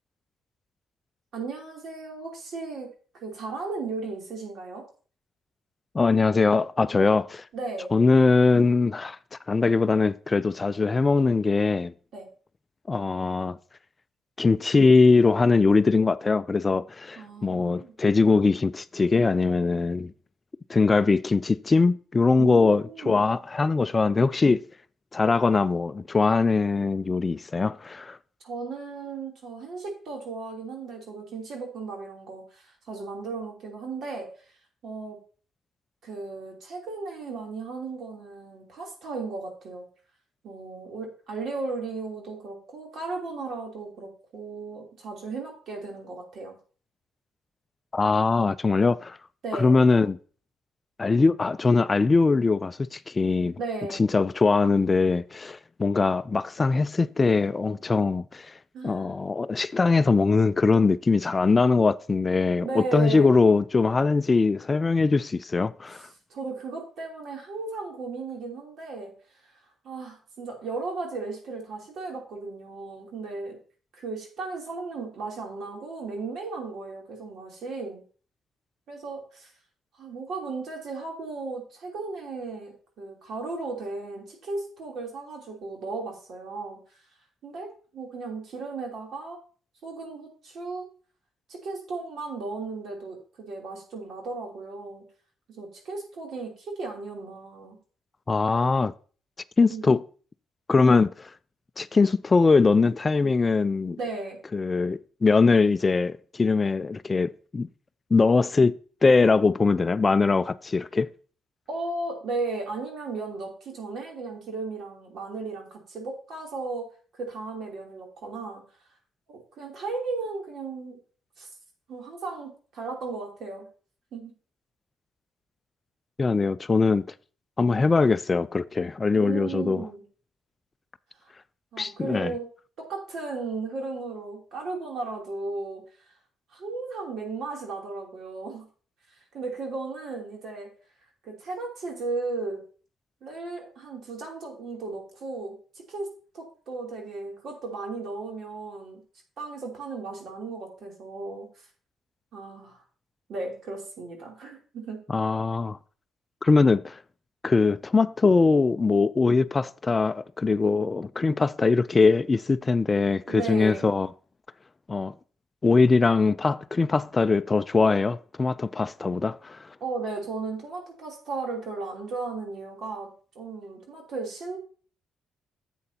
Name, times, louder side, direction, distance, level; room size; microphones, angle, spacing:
voice 1, 1.3-2.9 3.2-4.8 7.5-7.9 12.1-12.3 17.2-17.9 22.3-23.3 28.4-34.3 34.8-35.2 36.0-39.9 40.4-46.5 49.4-49.8 53.6-54.1 58.7-59.1 62.6-63.4 66.3-69.1 69.8-73.6 73.9-78.0 78.9-79.5 80.0-86.8 87.4-89.4 89.8-90.8 91.5-95.0 95.6-97.8 99.7-99.9 104.0-104.4 108.2-108.3 111.7-118.6 119.3-121.0 121.4-121.5 121.9-123.7 124.1-124.3 129.2-130.0 131.7-132.5 132.8-135.8 136.5-138.7 139.3-140.7 141.2-142.6 143.2-145.5 145.9-146.1 146.3-149.0 149.4-151.6 152.3-152.8 153.3-155.0 163.3-163.8 169.8-173.1 173.3-174.6, right 3 dB, 65° right, 3.0 m, -35 dB
voice 2, 5.9-7.5 7.9-11.9 12.9-13.6 14.4-20.1 20.7-24.6 25.1-28.2 47.9-49.2 49.5-50.2 51.0-53.6 53.9-58.6 58.8-66.1 98.3-98.9 99.6-100.0 100.7-101.3 101.8-104.0 104.5-107.7 108.1-108.7 109.0-111.1 126.2-127.0 127.6-129.9 131.8-132.3 155.1-155.8 156.4-157.0 157.4-164.1 164.9-165.1 165.6-169.7, left 4 dB, 30° left, 0.3 m, -22 dB
11.0 x 7.7 x 2.8 m
cardioid pair, 90°, 0 cm